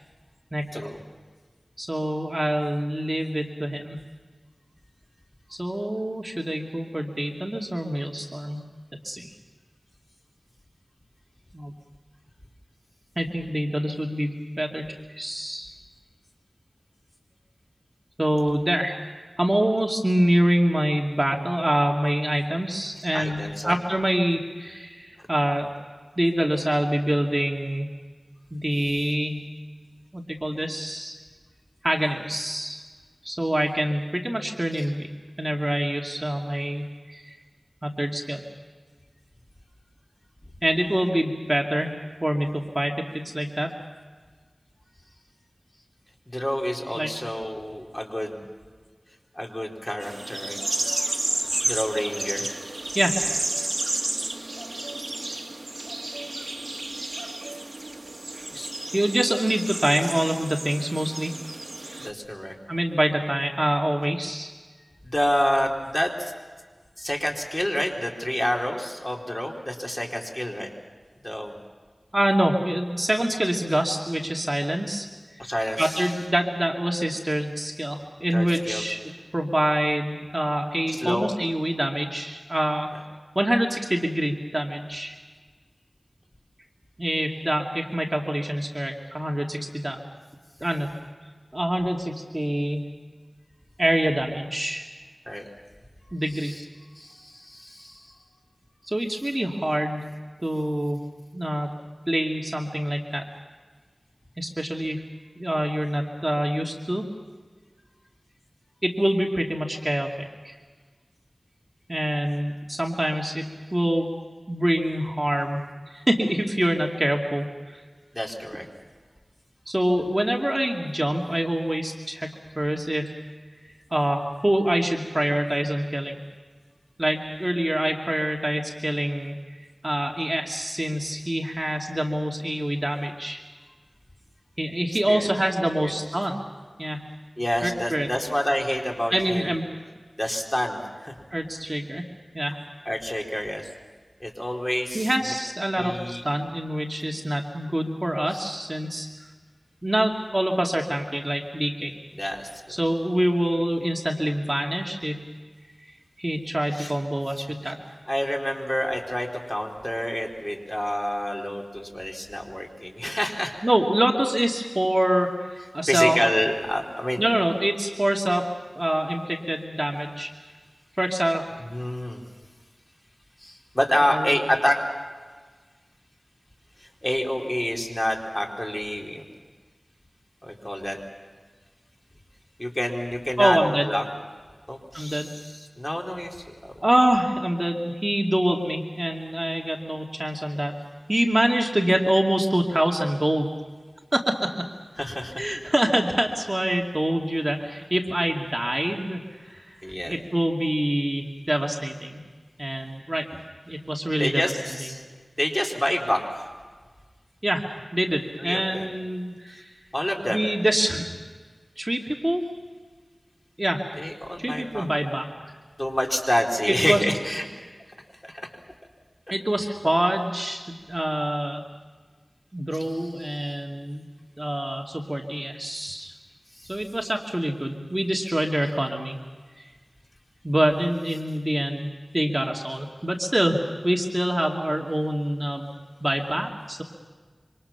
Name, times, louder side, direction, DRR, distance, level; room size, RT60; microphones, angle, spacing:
voice 1, 1.8-4.0 5.5-8.7 9.0-9.3 11.5-11.7 13.2-15.7 18.2-19.0 19.4-25.7 26.2-27.9 28.5-29.5 30.1-31.1 31.8-32.8 33.2-35.1 35.4-37.4 37.8-38.4 40.6-41.9 42.2-43.7 47.0-47.1 52.9-53.2 58.9-61.3 62.7-64.5 72.1-75.1 75.8-82.9 83.4-85.2 87.0-90.0 90.6-90.9 91.5-92.9 93.8-94.9 96.1-96.5 98.9-100.1 100.4-101.0 101.3-103.2 104.4-105.0 105.4-107.0 108.8-110.1 110.4-110.5 111.9-114.1 114.5-117.8 119.7-123.2 123.9-126.2 127.0-129.4 129.8-133.4 134.6-136.4 136.8-137.1 137.6-138.1 139.1-139.7 141.3-142.0 142.3-142.6 144.9-149.1 149.8-151.9 152.7-155.2 156.2-157.8 163.6-166.2 167.2-168.5 168.8-170.3 171.0-171.5 174.1-174.3 183.4-183.9 184.9-185.3 186.8-190.8 191.1-193.5 194.1-194.5 195.4-199.8 200.1-202.2 202.6-203.3 203.7-204.4 204.9-205.0 207.4-207.6 207.9-209.7 210.3-211.1 211.8-212.5 213.6-213.9 214.4-215.2 216.7-217.0 219.3-221.6 222.5-224.0 224.4-226.1 226.7-229.2 230.4-235.7 236.0-236.8, right 1 dB, 25° right, 1 dB, 2.4 m, -25 dB
voice 2, 23.1-23.8 46.3-48.4 49.3-50.6 51.6-52.5 58.5-58.7 62.0-62.5 65.0-66.3 67.0-70.7 71.2-71.6 75.4-76.1 78.3-78.9 80.9-81.3 95.3-95.5 96.3-96.7 96.9-98.1 118.1-118.7 135.1-135.3 135.8-135.9 137.4-139.5 140.2-141.2 142.9-143.7 144.2-145.1 145.7-146.2 148.3-148.4 152.1-152.6 156.7-156.9 157.4-157.7 158.1-163.5 165.9-167.2 171.6-172.2 173.4-174.8 176.8-179.2 180.4-181.0 182.6-183.6 183.8-184.0 184.7-186.8 195.0-195.4 199.8-200.2 204.2-205.0 205.4-206.5 208.4-208.9 209.9-210.4 214.0-214.9 215.8-217.5 218.2-218.4 223.2-223.5 226.5-226.7, equal, 20° left, 0 dB, 4.3 m, -28 dB
sound 1, 50.0-62.1, right 2 dB, 45° right, 2.0 m, -31 dB
27.0 x 26.0 x 5.9 m, 1.5 s
wide cardioid pair, 60°, 0 cm